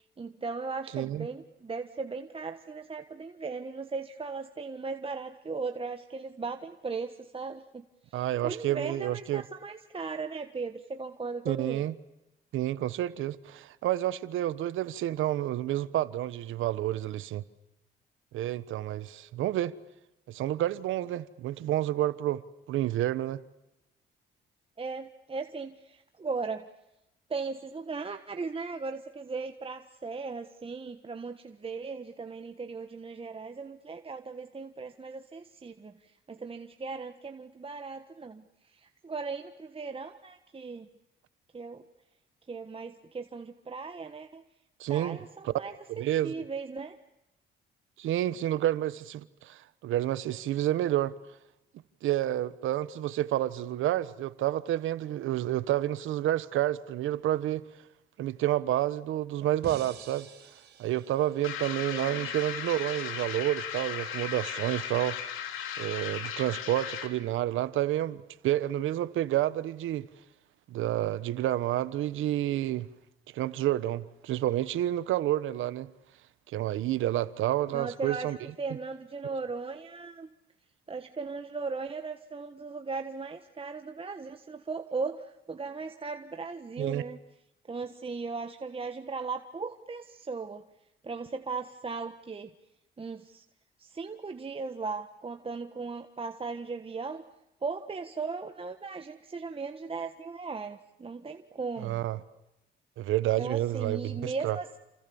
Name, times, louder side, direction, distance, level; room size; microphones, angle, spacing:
voice 1, 0.0-11.8 24.8-26.7 27.3-40.9 41.5-41.8 42.5-44.4 44.9-45.7 46.2-47.0 61.9-62.3 77.7-80.3 80.9-87.2 87.7-90.6 91.0-92.5 93.0-93.4 93.8-97.2 97.6-102.0 103.4-104.8, right 4 dB, 30° right, 1.5 m, -37 dB
voice 2, 0.9-1.3 8.1-9.4 11.4-11.9 12.5-17.4 18.3-19.7 20.3-22.4 22.7-23.4 44.8-45.2 46.0-46.4 48.0-51.2 52.0-57.6 58.2-60.3 60.8-65.2 65.8-70.1 70.7-72.9 73.3-75.9 76.5-78.4 86.8-87.0 101.8-102.2 103.0-104.6, right 13 dB, 85° right, 1.3 m, -29 dB
sound 1, 59.6-62.8, right 6 dB, 55° right, 5.0 m, -50 dB
sound 2, 61.4-67.2, left 9 dB, 90° left, 3.2 m, -36 dB
29.5 x 27.5 x 7.2 m
cardioid pair, 90°, 20 cm